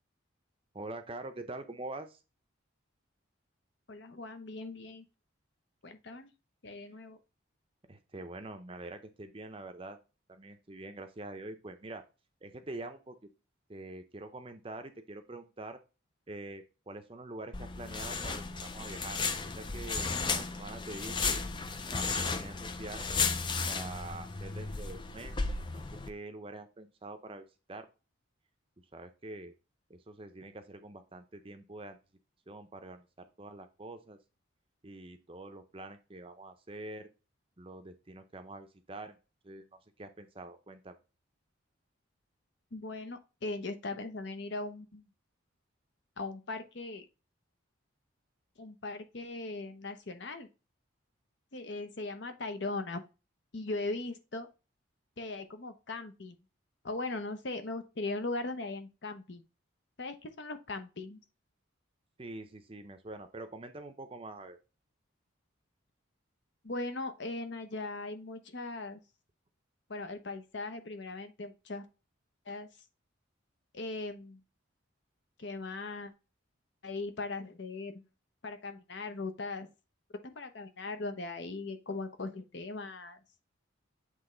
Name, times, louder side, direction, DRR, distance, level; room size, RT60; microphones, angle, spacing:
voice 1, 0.7-2.2 7.9-10.0 10.3-12.0 12.4-13.2 13.7-15.8 16.3-21.4 21.9-23.1 23.7-25.6 26.0-27.9 28.8-29.5 29.9-32.0 32.5-33.1 33.4-34.2 34.8-37.1 37.6-39.2 39.4-39.6 40.0-41.0 62.2-64.6, right 2 dB, 25° right, 8 dB, 0.6 m, -45 dB
voice 2, 3.9-5.0 5.8-6.3 6.6-7.2 42.7-45.1 46.2-47.0 48.6-50.5 51.5-53.0 53.5-54.5 55.2-56.4 56.8-59.4 60.0-61.2 66.6-69.0 69.9-71.9 72.5-72.7 73.7-74.4 75.4-76.1 76.8-78.0 78.4-79.7 80.2-83.2, left 2 dB, 55° left, 9 dB, 0.8 m, -39 dB
sound 1, 17.5-26.1, left 4 dB, 20° left, 0.4 m, -34 dB
7.9 x 3.1 x 3.8 m, 0.30 s
head